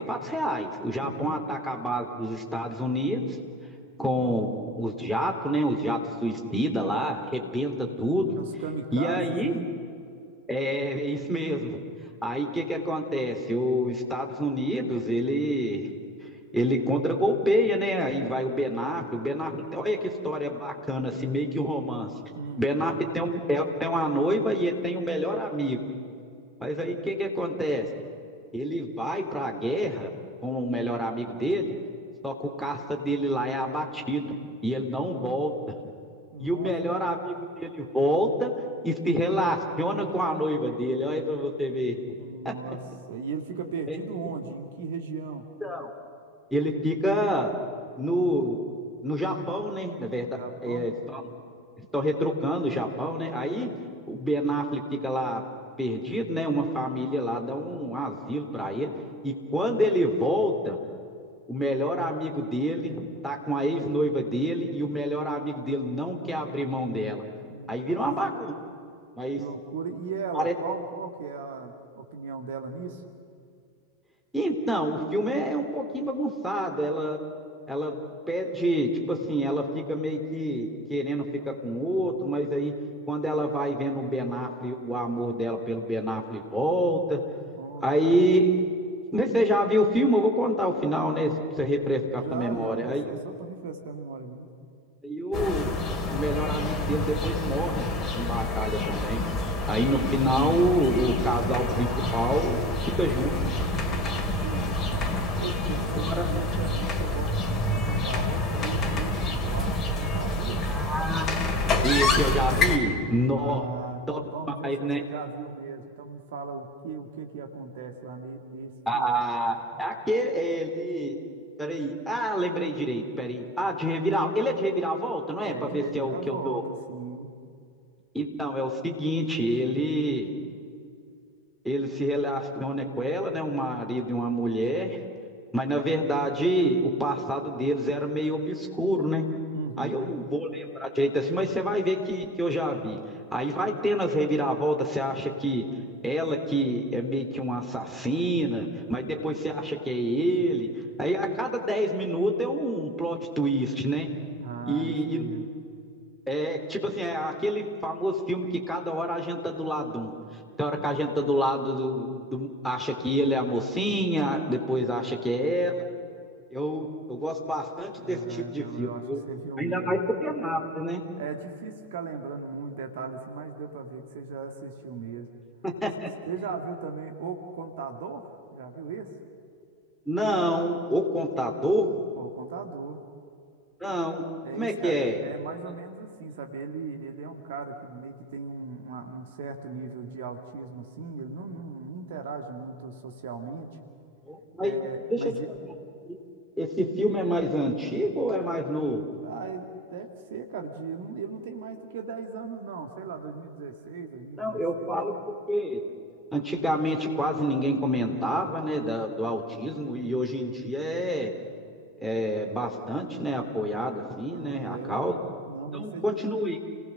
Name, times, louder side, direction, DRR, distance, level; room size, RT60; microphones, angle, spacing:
voice 1, 0.0-3.4 4.0-8.3 8.9-9.6 10.5-11.8 12.2-15.8 16.5-22.1 22.6-25.8 26.6-27.9 28.5-30.1 30.4-31.8 32.2-34.4 34.6-35.6 36.4-42.2 42.4-42.5 43.9-44.0 45.6-45.9 46.5-47.6 48.0-48.6 49.0-51.3 51.9-53.7 54.1-55.4 55.8-58.9 59.2-60.8 61.5-67.2 67.7-68.5 69.2-69.5 70.3-70.5 74.3-77.2 77.7-78.0 78.3-82.7 83.1-87.2 87.8-88.5 89.1-93.0 95.0-95.7 96.0-97.9 98.1-99.2 99.7-102.6 103.0-103.4 105.9-106.3 110.6-111.3 111.8-113.7 114.1-114.2 114.6-115.0 118.9-121.2 121.6-126.6 128.1-130.3 131.6-135.0 135.5-139.3 139.8-143.0 143.3-145.6 146.0-154.1 154.6-155.2 156.3-160.1 160.6-165.8 166.5-169.2 169.6-171.0 175.6-176.1 180.0-181.9 183.8-184.2 184.5-185.2 194.3-194.8 195.1-195.3 196.0-196.2 196.6-199.1 204.4-205.1 205.5-205.8 206.3-211.3 212.0-215.2 215.7-216.6, equal, ahead, 1 dB, 3.4 m, -27 dB
voice 2, 1.0-1.4 8.4-9.7 22.4-22.6 36.3-37.1 42.2-45.5 50.3-50.9 67.4-68.0 69.4-73.0 87.5-87.8 92.1-94.5 103.9-110.6 113.3-119.2 125.4-127.3 139.5-140.2 154.4-155.5 167.9-170.0 171.2-175.3 176.3-179.1 182.2-183.0 184.4-193.7 194.6-195.5 199.2-204.9 214.3-215.0 215.5-216.1, right 5 dB, 55° right, 5 dB, 1.9 m, -37 dB
sound 1, 95.3-112.8, left 2 dB, 25° left, 2.9 m, -28 dB
29.5 x 18.5 x 6.6 m, 2.3 s
figure-of-eight pair, 90°, 0 cm